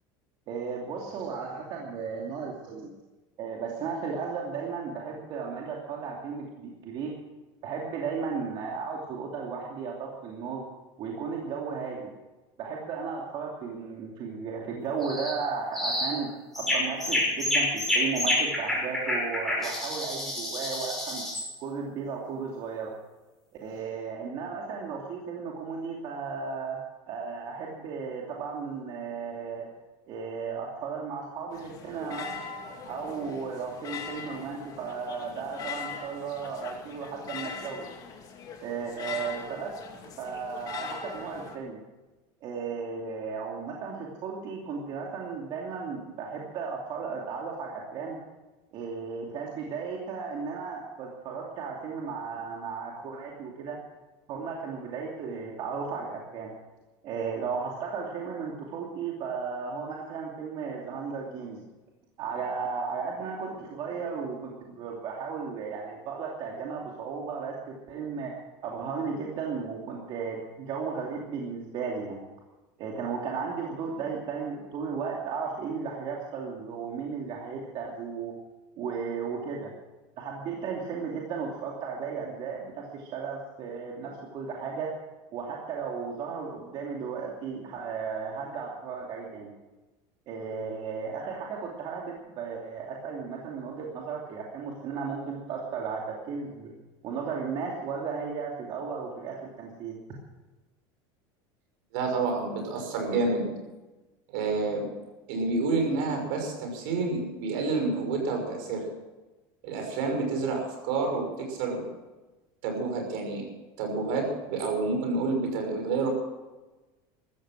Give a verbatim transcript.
آه، بص هو على حسب آه، نوع الفيلم. آه، بس انا في الاغلب دايما بحب لما اجي اتفرج على فيلم جديد جديد، بحب دايما آه، اقعد في الاوضه لوحدي، اطفي النور ويكون الجو هادي. بحب انا اتفرج في في في الجو ده عشان ابقى مركز جدا في الفيلم ومركز في احداثه، واحاول اعيش جواه وافهم كل كبيره وكل صغيره. إيه، انما مثلا لو في فيلم كوميدي ف آه، احب طبعا آه، آه، اتفرج مع اصحابي في السينما مثلا. او لو في فيلم رومانسي فده طبعا ان شاء الله اشوفه لحد ما اتجوز. آه، فبس فعلى حسب نوع الفيلم. آه، او مثلا في طفولتي كنت مثلا دايما بحب اتفرج اتعرف على الافلام. إيه، كانت بدايتها ان انا اتفرجت على فيلم مع مع اخواتي وكده. هما كانوا بداية التعرف على الافلام. إيه، لو هفتكر فيلم من طفولتي فهو مثلا فيلم ذا هانجر جيمز. على على قد ما انا كنت صغير وكنت ب- بحاول يعني بقرا الترجمة بصعوبة، بس الفيلم ابهرني جدا وكنت جو غريب بالنسبة لي يعني. إيه، كان وكان عندي فضول داي دايما طول الوقت اعرف ايه اللي هيحصل ومين اللي هيكسب و... و... وكده. فحبيت الفيلم جدا واتفرجت على باقي الاجزاء بنفس الشغف، آه، بنفس كل حاجه. وحتى لو ظهر قدامي دلوقتي ه- هرجع اتفرج عليه تاني. آه، اخر حاجه كنت حابب آه، اسال مثلا من وجهه نظرك، الافلام والسينما ممكن تاثر على تفكير ونظر الناس، ولا هي في الاول وفي الاخر تمثيل؟ لا طبعا بتأثر جامد. آه اللي بيقول إنها بس تمثيل بيقلل من قوتها وتأثيرها. الأفلام بتزرع أفكار وبتكسر تابوهات، يعني تابوهات ب- أو ممكن نقول بت- بتغير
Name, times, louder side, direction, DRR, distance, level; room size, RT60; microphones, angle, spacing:
voice 1, 0.5-2.9 3.4-7.1 7.6-10.6 11.0-12.0 12.6-16.3 16.6-21.2 21.6-22.9 23.6-26.8 27.1-29.7 30.1-32.3 32.9-37.9 38.6-39.7 40.2-41.8 42.4-48.2 48.7-53.8 54.3-56.5 57.0-61.6 62.2-68.3 68.6-72.2 72.8-78.3 78.8-79.7 80.2-84.9 85.3-89.5 90.3-96.7 97.0-100.0, right 5 dB, 45° right, -2 dB, 2.7 m, -35 dB
sound 1, 15.0-15.4 15.7-16.2 16.5-21.5, left 1 dB, ahead, 6.0 m, -28 dB
sound 2, 31.5-41.6, left 6 dB, 35° left, 2.5 m, -41 dB
voice 2, 101.9-103.5 104.3-104.9 105.3-108.9 109.6-111.8 112.6-113.4 113.8-116.1, right 3 dB, 70° right, 3 dB, 6.2 m, -29 dB
15.0 x 14.0 x 6.2 m, 1.1 s
supercardioid pair, 150°, 11 cm